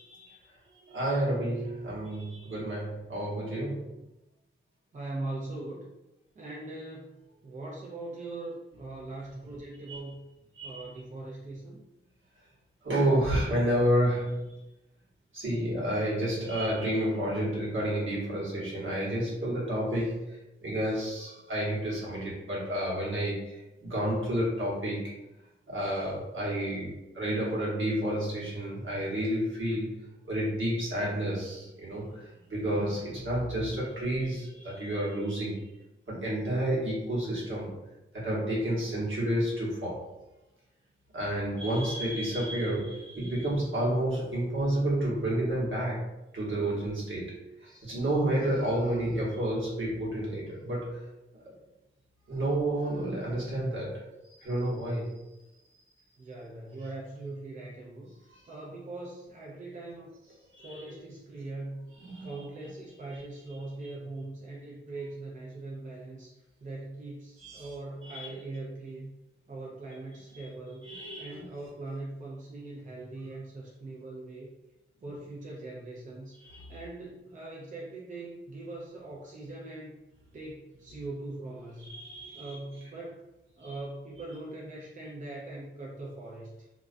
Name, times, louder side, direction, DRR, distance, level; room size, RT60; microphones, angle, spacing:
voice 1, 0.8-3.9 9.9-10.0 10.6-10.9 12.8-14.5 15.3-25.0 25.7-29.9 30.3-35.6 36.1-37.7 38.1-40.0 41.1-46.0 46.3-47.3 47.6-51.0 51.3-51.4 52.3-54.0 54.4-55.1 60.5-60.8 62.0-62.3 67.4-67.7 68.0-68.3 70.8-71.4 76.4-76.7 81.8-82.6 83.6-83.7, right 1 dB, 70° right, -6 dB, 1.0 m, -30 dB
voice 2, 4.9-5.9 6.4-10.3 10.6-11.8 56.2-60.1 60.6-61.9 62.2-69.1 69.5-74.5 75.0-76.4 76.7-80.0 80.3-82.0 82.3-83.2 83.6-86.6, right 2 dB, 40° right, -4 dB, 0.4 m, -41 dB
2.3 x 2.2 x 2.4 m, 0.95 s
wide cardioid pair, 125°, 21 cm